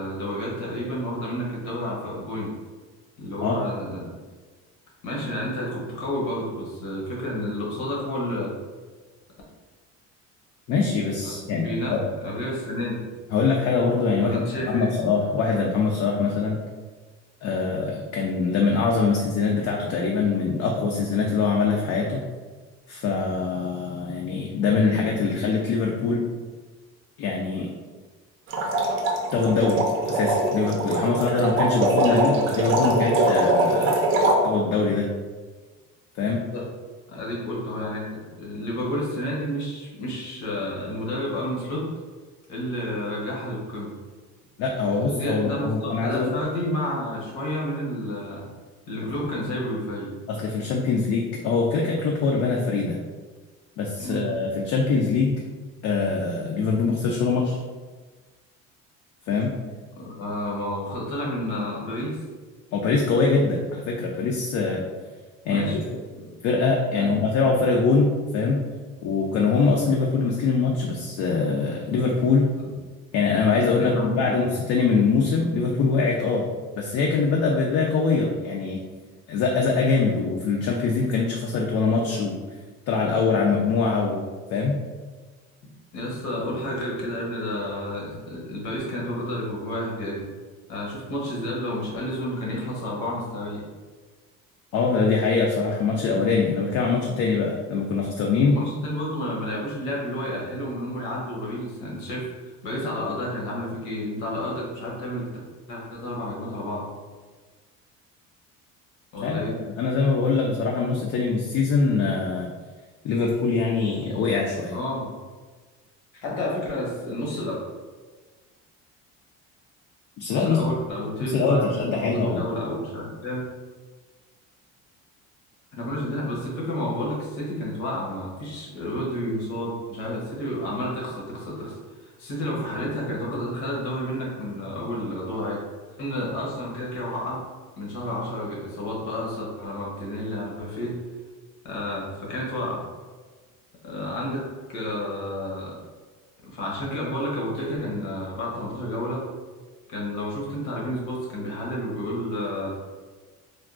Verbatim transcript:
دوريات تقريبا واخدة منك الدوري على فرق بوينت، اللي هو اه ماشي يعني انت كنت قوي برضه، بس الفكرة ان اللي قصادك هو اللي ماشي بس يعني بينافس غير السنة دي. هقول لك حاجه برضه، يعني ولا واحد انت زي شايف محمد ايه؟ صلاح واحد زي محمد صلاح مثلا، آه كان ده من اعظم السيزونات بتاعته تقريبا، من اقوى السيزونات اللي هو عملها في حياته. ف يعني ده من الحاجات اللي خلت ليفربول يعني تاخد دوري اساسا. ليفربول محمد صلاح ده لو ما كانش المفروض موجود، ليفربول ما كانتش آه، تاخد الدوري ده، فاهم؟ لا، اديك قلت اهو يعني ليفربول السنة دي مش مش آه، المدرب ارن سلوت اللي رجعها للقمة. لا هو بص، دي هو ده هو- انا مصدر عايز اداء اقول لك، فردي مع شوية من ال- اللي كلوب كان سايبه للفريق. اصل في الشامبيونز ليج هو كده كده كلوب هو اللي بنى الفريق ده، بس مم. آه، في الشامبيونز ليج آه، ليفربول ما خسرش ولا ماتش، فاهم؟ آه، ما هو طلع من آه، باريس. هو باريس قويه جدا على فكره، باريس آه، يعني ماشي. باريس فرقه، يعني هم طلعوا فرق جون، فاهم؟ وكانوا هم اصلا ليفربول اللي ماسكين الماتش، بس آه، ليفربول يعني انا عايز اقول لك من بعد النص الثاني من الموسم ليفربول وقعت، اه بس هي كانت بدأ بدايه قويه يعني، زقه زقه جامد، وفي الشامبيونز ليج ما كانتش خسرت ولا ماتش، وطلع الاول على المجموعه و- فاهم؟ يا اسطى اقول حاجه غير كده يا ابني، ده باريس كانت واخده رايح جاي. انا شفت ماتش الذهاب، لو مش اليسون كان يخلص اربعه مستريح. اه ده دي حقيقه بصراحه. الماتش الاولاني انا بتكلم عن الماتش التاني بقى لما كنا خسرانين. الماتش التاني برضه ما ما لعبوش اللعب اللي هو يأهلهم ان هم يعدوا باريس. يعني انت شايف باريس على ارضها كانت عامله فيك ايه؟ انت على ارضك مش عارف تعمل ثلاث اربع هجمات ورا بعض مش ولا عارف، ايه؟ انا زي ما بقول لك بصراحه النص التاني من السيزون آه، ليفربول يعني وقع شويه. اه، حتى على فكره النص بس لا النص النص الاول او النص التلت الاول ما كانش قد حاجه معظم هو. الجوله او مش عارف كام. احنا كنا شدينا، بس الفكره ما بقول لك السيتي كانت واقعه، ما فيش رودري مصاب مش عارف، السيتي عماله تخسر تخسر تخسر. السيتي لو في حالتها كانت واخده خدت الدوري منك من اول دور عادي. ان ارسنال كده كده واقعه من شهر عشرة، اصابات بقى صار على مارتينيلي على مبابي. آه فكانت واقعه. آه عندك آه فعشان كده بقول لك ابو تريكه كان آه، بعد تمنتاشر جوله كان، لو شفت انت على بين سبورتس كان بيحلل وبيقول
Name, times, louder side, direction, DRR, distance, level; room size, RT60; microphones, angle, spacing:
voice 1, 0.0-2.5 3.2-4.1 5.0-8.5 11.2-13.1 14.2-14.9 32.0-32.4 36.5-36.7 37.1-41.9 42.5-43.9 45.1-48.4 48.9-50.1 54.0-54.3 59.9-62.2 65.4-65.8 66.1-66.2 67.0-67.2 72.6-72.7 73.7-74.4 85.9-90.3 90.7-93.6 98.4-102.3 102.6-105.4 105.7-106.9 109.1-109.5 114.7-115.1 116.1-117.6 120.4-123.4 125.7-135.6 136.0-137.4 137.8-140.9 141.6-142.8 143.8-145.8 146.4-149.2 149.9-152.8, left 1 dB, 85° left, -3 dB, 1.0 m, -30 dB
voice 2, 10.7-12.0 13.3-16.6 17.4-22.2 22.9-26.2 27.2-27.7 29.3-29.8 30.1-34.0 34.4-35.1 36.2-36.4 44.6-46.4 50.3-53.0 53.8-55.4 55.8-57.6 59.3-59.5 62.7-64.9 65.5-65.8 66.4-68.6 69.0-72.5 73.1-76.4 76.8-78.8 79.3-82.4 82.9-84.2 84.5-84.8 94.7-98.6 109.2-109.4 109.8-112.5 113.0-114.8 120.2-120.6 121.2-122.5, left 4 dB, 60° left, -1 dB, 0.4 m, -23 dB
sound 1, 28.5-34.3, right 1 dB, 45° right, 0.5 m, -22 dB
3.4 x 2.2 x 2.4 m, 1.4 s
cardioid pair, 150°, 29 cm